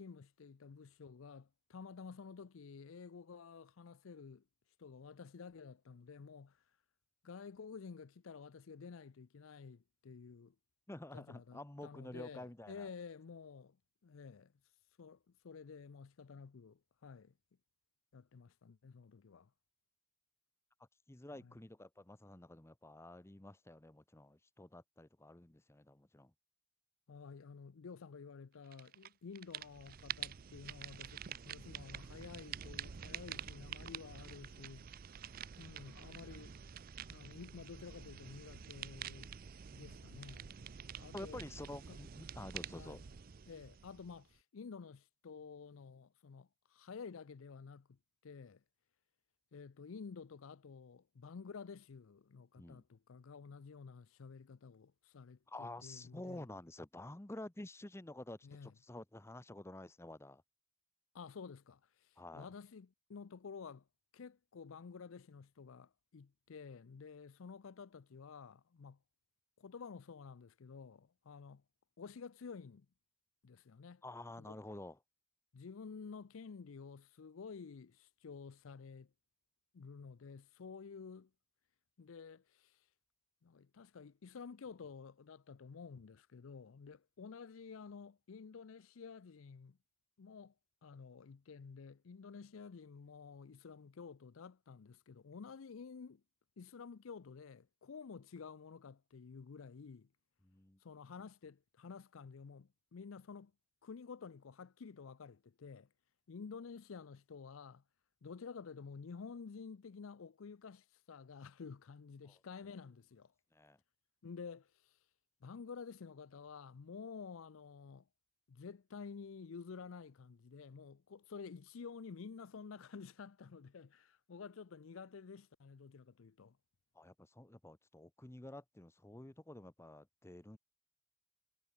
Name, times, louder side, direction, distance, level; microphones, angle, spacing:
voice 1, 0.0-4.4 4.8-6.6 7.2-10.6 11.1-13.8 14.0-14.5 15.0-17.3 18.1-19.5 21.3-21.5 27.1-34.9 35.6-36.6 37.1-39.3 39.7-40.6 41.0-41.4 41.9-42.0 42.8-43.0 43.5-48.6 49.5-56.5 58.4-58.7 61.1-63.9 64.1-69.0 69.6-71.6 72.0-72.9 73.4-74.0 74.4-74.6 75.5-79.1 79.7-81.3 82.0-82.8 83.4-89.8 90.2-90.5 90.8-96.2 96.6-100.1 100.8-103.5 103.8-105.9 106.3-107.8 108.2-113.3 114.2-115.0 115.4-118.1 118.5-126.6, left 5 dB, 75° left, 0.5 m, -51 dB
voice 2, 10.9-12.9 21.1-26.3 41.1-43.0 52.6-52.8 55.5-60.4 62.2-62.5 74.0-75.0 100.4-100.8 112.2-112.3 113.5-113.8 126.9-130.6, left 1 dB, 15° left, 0.7 m, -50 dB
sound 1, 28.7-29.1 29.4-44.4, right 8 dB, 45° right, 0.5 m, -48 dB
head